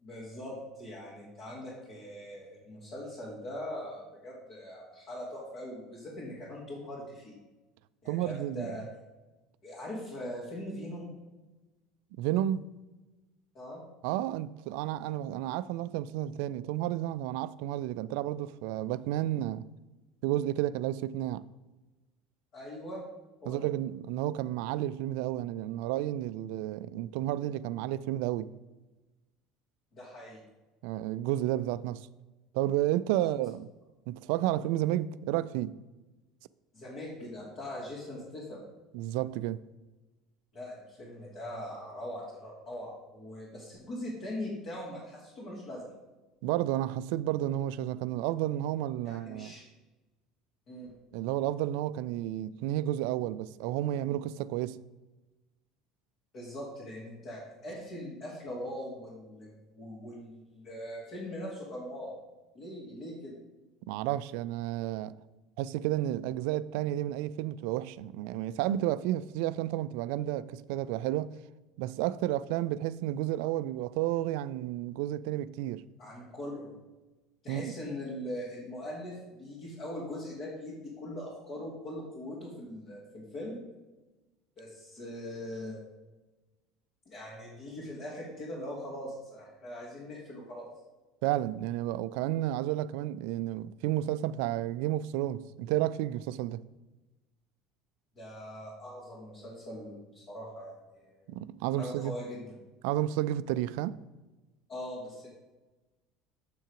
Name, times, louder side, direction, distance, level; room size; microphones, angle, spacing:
voice 1, 0.0-7.3 8.0-8.8 9.6-11.1 13.5-13.8 22.5-23.0 23.4-23.6 29.9-30.4 33.2-33.3 36.7-38.6 40.5-46.0 49.0-49.6 50.7-50.9 56.3-62.1 62.5-63.4 76.0-76.7 77.4-83.6 84.6-85.8 87.1-90.7 98.2-101.3 101.8-102.5 104.7-105.3, left 1 dB, 50° left, 2.8 m, -41 dB
voice 2, 8.1-8.7 12.2-12.7 14.0-19.7 20.2-21.4 23.5-28.5 30.8-32.1 32.5-33.6 34.1-35.8 38.9-39.6 46.4-49.5 51.1-54.8 63.9-65.2 65.6-71.3 71.8-75.8 77.5-77.7 91.2-96.6 101.3-102.1 102.8-104.0, right 13 dB, 65° right, 0.3 m, -31 dB
7.6 x 6.3 x 5.0 m
hypercardioid pair, 65°, 0 cm